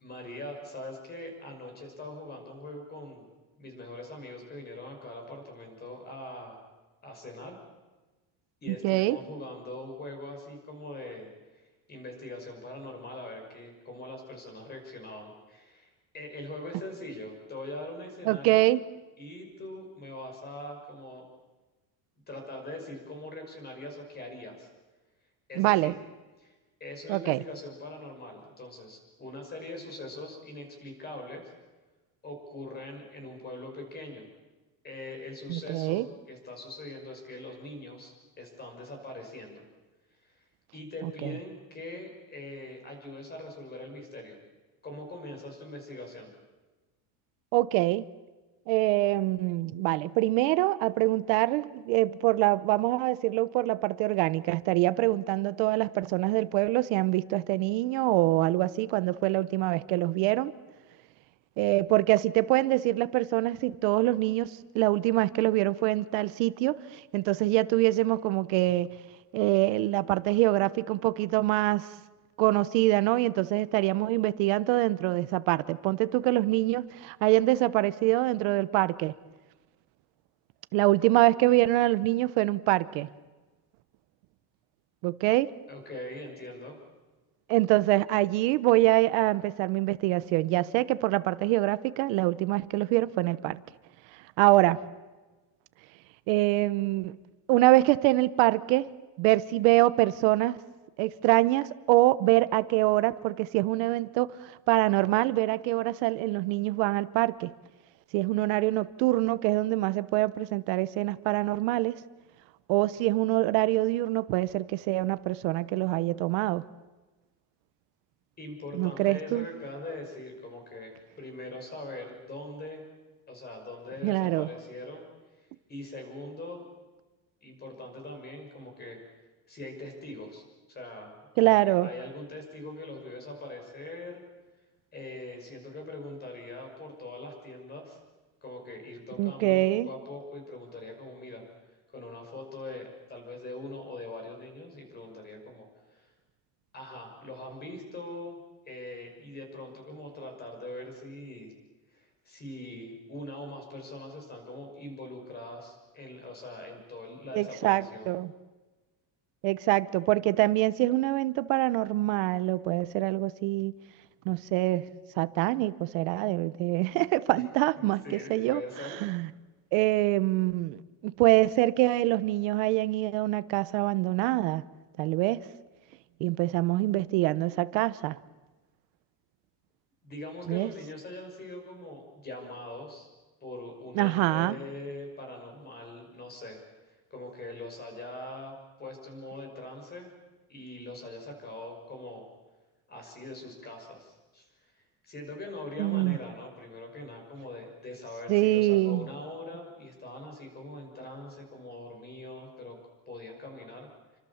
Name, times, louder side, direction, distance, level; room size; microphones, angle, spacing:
voice 1, 0.0-3.3 3.6-6.6 7.0-7.6 8.6-11.6 11.9-18.7 19.2-21.2 22.3-24.7 25.5-25.9 26.4-26.5 26.8-31.5 32.2-34.3 34.8-39.6 40.2-40.4 40.7-44.4 44.8-46.3 85.7-86.8 118.4-122.8 123.3-125.1 125.4-126.6 127.4-129.0 129.5-130.4 130.7-134.2 134.9-138.0 138.4-141.4 141.9-146.1 146.7-148.4 148.7-151.5 151.9-158.1 167.3-167.4 167.8-169.0 180.0-183.1 183.4-186.6 186.9-190.1 190.5-192.2 192.9-194.5 195.0-202.8 203.1-203.9, left 1 dB, 20° left, 6.1 m, -42 dB
voice 2, 8.8-9.2 18.3-18.8 25.6-25.9 27.1-27.4 35.5-36.1 41.0-41.3 47.5-48.0 48.7-60.5 61.6-68.9 69.3-71.9 72.4-79.1 80.7-83.1 85.0-85.5 87.5-93.6 94.4-94.8 96.3-97.2 97.5-98.9 99.2-100.6 101.0-107.5 108.1-112.0 112.7-116.7 118.7-119.5 124.0-124.5 131.4-131.9 139.2-139.9 157.3-158.3 159.4-163.7 164.2-164.9 165.2-168.6 168.9-169.3 169.7-174.6 175.0-175.4 176.2-178.2 180.5-180.7 183.9-184.6 195.8-196.2 198.3-199.1, right 18 dB, 90° right, 1.1 m, -25 dB
28.0 x 25.0 x 7.3 m
cardioid pair, 175°, 43 cm